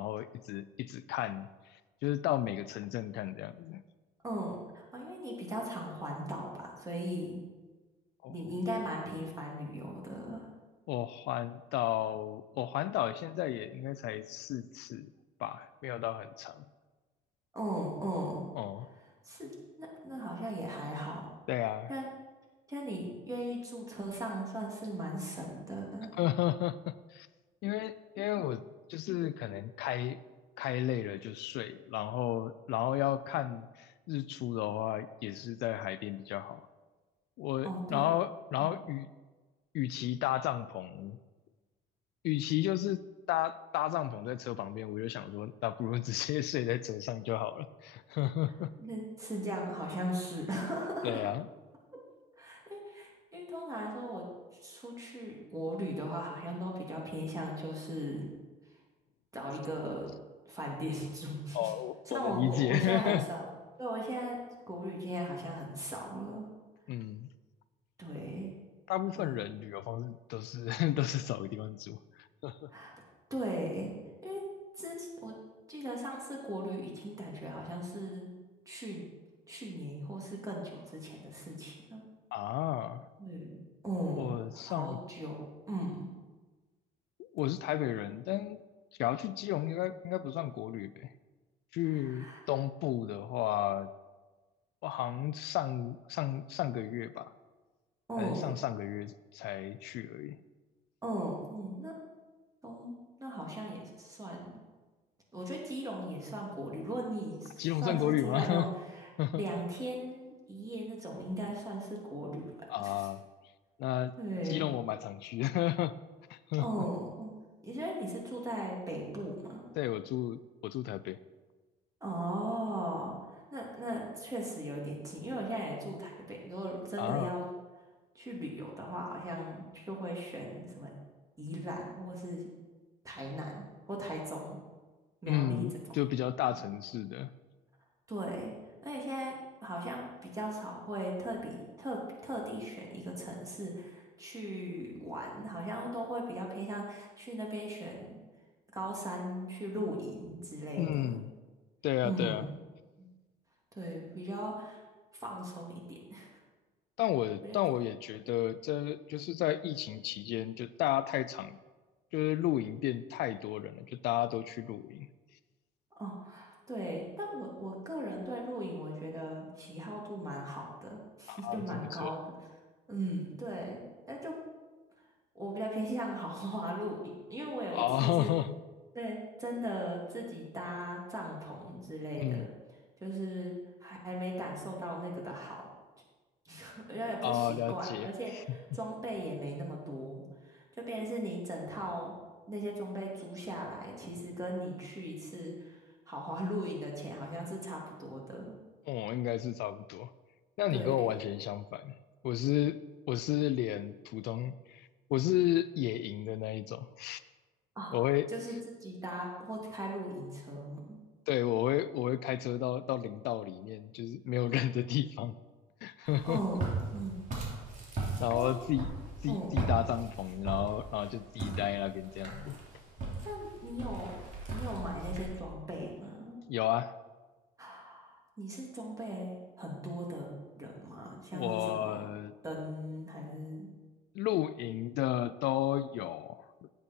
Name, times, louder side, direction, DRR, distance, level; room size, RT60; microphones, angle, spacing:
voice 1, 0.0-1.5 2.0-3.8 8.2-8.3 10.9-15.1 15.4-16.6 18.6-18.9 21.5-21.9 26.2-27.3 27.6-28.6 28.9-30.2 30.6-36.7 37.4-39.1 39.7-41.2 42.2-43.0 43.3-48.7 51.0-51.5 61.5-63.3 66.9-67.3 68.9-72.7 82.3-83.1 84.2-85.0 87.2-88.6 89.0-91.1 91.7-93.9 94.8-97.3 98.2-100.4 107.6-108.7 109.2-109.4 112.7-113.2 113.8-114.1 114.5-115.9 116.3-116.7 119.8-121.2 127.0-127.3 135.3-137.3 150.8-151.3 151.8-152.5 157.0-161.6 162.1-165.1 171.3-172.1 177.7-178.6 182.2-182.5 187.2-188.4 198.9-200.1 200.6-201.9 202.2-202.8 203.1-207.2 207.9-208.3 211.3-215.3 215.8-216.4 218.2-218.9 219.2-222.6 226.5-226.9 231.3-232.3 234.1-236.7, left 14 dB, 75° left, 16 dB, 0.4 m, -33 dB
voice 2, 4.2-7.4 8.2-10.5 17.5-18.4 19.3-19.5 19.8-21.3 21.9-22.1 22.7-26.1 37.6-38.0 38.6-38.7 48.8-51.2 52.4-54.2 54.5-58.3 59.3-60.1 60.5-61.7 62.1-63.4 63.8-64.4 64.7-66.5 68.0-68.5 69.1-69.3 72.7-72.9 73.3-73.9 74.2-74.5 74.8-75.4 75.7-78.3 78.7-79.0 79.5-82.0 83.2-83.6 83.8-84.3 84.5-85.4 85.7-86.1 91.9-92.4 98.1-98.5 101.0-101.9 102.6-104.6 105.3-109.1 109.4-112.5 112.8-113.1 114.2-114.7 116.6-117.3 117.6-119.7 122.0-127.5 128.1-130.9 131.4-132.5 133.0-134.6 135.2-135.7 138.1-138.5 138.8-148.2 148.7-151.2 152.0-152.5 153.0-153.1 153.7-154.8 155.1-156.3 157.4-157.6 166.0-172.5 172.9-173.8 174.1-174.4 175.3-177.0 177.3-178.3 178.9-182.5 183.0-183.5 183.8-185.6 186.4-192.1 192.5-198.6 200.7-201.1 207.8-207.9 208.3-211.0 216.0-216.6 216.9-217.4 218.3-218.5 219.3-219.5 223.2-224.2 224.5-226.4 227.6-230.3 230.6-232.0 232.4-233.7, equal, 20° right, -1 dB, 2.7 m, -38 dB
Walk footsteps, 216.1-225.2, right 3 dB, 50° right, 3.0 m, -38 dB
9.9 x 8.3 x 4.4 m, 1.3 s
cardioid pair, 110°, 17 cm